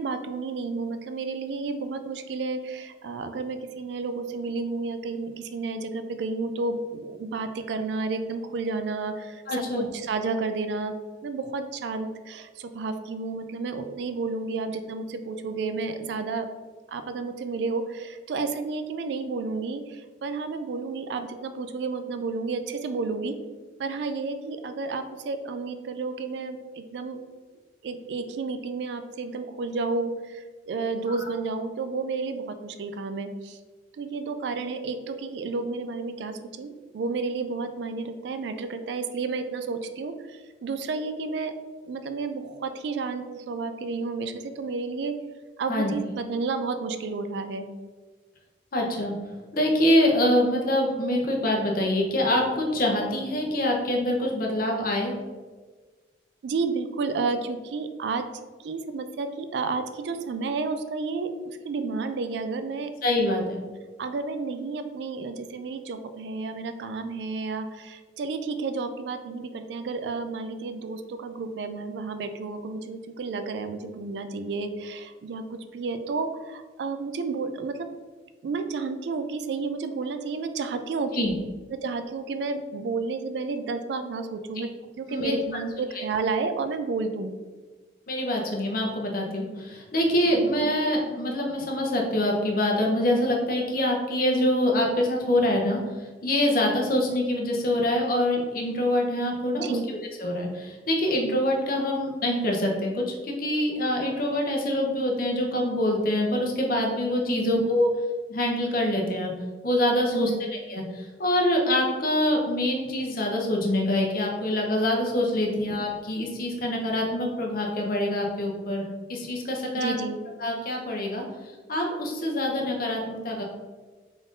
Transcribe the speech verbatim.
बातूनी नहीं हूँ, मतलब मेरे लिए ये बहुत मुश्किल है। अ, अगर मैं किसी नए लोगों से मिली हूँ या कहीं किसी नए जगह पे गई हूँ तो बातें करना और एकदम खुल जाना, सब अच्छा। कुछ साझा कर देना। मैं बहुत शांत स्वभाव की हूँ, मतलब मैं उतना ही बोलूँगी आप जितना मुझसे पूछोगे। मैं ज़्यादा आप अगर मुझसे मिले हो तो ऐसा नहीं है कि मैं नहीं बोलूँगी, पर हाँ, मैं बोलूँगी। आप जितना पूछोगे मैं उतना बोलूँगी, अच्छे से बोलूँगी। पर हाँ, ये है कि अगर आप मुझसे उम्मीद कर रहे हो कि मैं एकदम एक एक ही मीटिंग में आपसे एकदम खुल जाऊँ, अ, दोस्त बन जाऊँ, तो वो मेरे लिए बहुत मुश्किल काम है। तो ये दो कारण हैं, एक तो कि लोग मेरे बारे में क्या सोचें, वो मेरे लिए बहुत मायने रखता है, मैटर करता है, इसलिए मैं इतना सोचती हूँ। दूसरा ये कि मैं मतलब मैं बहुत ही शांत स्वभाव की रही हूँ हमेशा से, तो मेरे लिए अब हाँ वो चीज़ जी। बदलना बहुत मुश्किल हो रहा है। अच्छा। देखिए अ, मतलब मेरे को एक बात बताइए, क्या आप कुछ चाहती हैं कि आपके अंदर कुछ बदलाव आए? जी, बिल्कुल, अ, क्योंकि आज की समस्या की अ, आज की जो समय है उसका ये उसकी डिमांड है ये। अगर मैं सही बात है। अगर मैं नहीं अपनी अ, जैसे मेरी जॉब है या मेरा काम है, या चलिए ठीक है जॉब की बात नहीं भी करते हैं। अगर अ, मान लीजिए दोस्तों का ग्रुप है, मैं वहाँ बैठी हूँ, अगर मुझे मुझे लग रहा है मुझे बोलना चाहिए या कुछ भी है, तो अ, मुझे बोल मतलब मैं जानती हूँ कि सही है मुझे बोलना चाहिए। मैं चाहती हूँ कि जी, मैं चाहती हूँ कि मैं बोलने से पहले दस बार ना सोचूँ, जी। मैं चाहती हूँ कि मेरे मेरी बात दिमाग में कोई सुनिए ख़्याल आए और मैं बोल दूँ। मेरी बात सुनिए, मैं आपको बताती हूँ। देखिए, मैं मतलब मैं समझ सकती हूँ आपकी बात और मुझे ऐसा लगता है कि आपकी ये जो आपके साथ हो रहा है ना, ये ज़्यादा सोचने की वज़ह से हो रहा है और इंट्रोवर्ट हैं आप थोड़ा, जी, उसकी वज़ह से हो रहा है। देखिए, इंट्रोवर्ट का हम नहीं कर सकते कुछ क्योंकि अ, इंट्रोवर्ट ऐसे लोग भी होते हैं जो कम बोलते हैं, पर उसके बाद भी वो चीज़ों को हैंडल कर लेते हैं। वो ज़्यादा सोचते हुँ, नहीं हैं और आपका मेन चीज़ ज़्यादा सोचने का है कि आपको ये लगा ज़्यादा सोच लेती हैं आप कि इस चीज़ का नकारात्मक प्रभाव क्या पड़ेगा आपके ऊपर, इस चीज़ का जी, सकारात्मक जी, प्रभाव क्या पड़ेगा, आप उससे ज़्यादा नकारात्मकता का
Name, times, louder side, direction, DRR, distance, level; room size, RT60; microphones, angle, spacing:
voice 1, 0.0-9.4 9.7-10.9 11.2-16.5 16.9-23.4 23.8-27.2 27.8-33.6 34.0-41.5 41.8-45.1 45.6-47.7 56.4-58.2 58.6-62.9 64.0-77.9 78.4-81.4 81.7-84.7 85.0-87.3 90.4-90.5 99.5-99.9 107.3-107.6 110.1-110.4 115.5-115.6 119.7-120.2, right 4 dB, 70° right, 8 dB, 0.3 m, -31 dB
voice 2, 9.5-9.9 31.1-31.2 45.7-45.9 48.7-49.1 49.5-55.2 63.0-63.6 81.1-81.3 85.1-85.6 85.9-86.0 88.1-95.8 96.2-107.9 108.3-109.3 109.6-110.3 110.7-118.8 119.1-119.9 120.4-121.2 121.7-123.4, left 1 dB, 50° left, 0 dB, 0.7 m, -25 dB
3.8 x 2.5 x 3.6 m, 1.4 s
head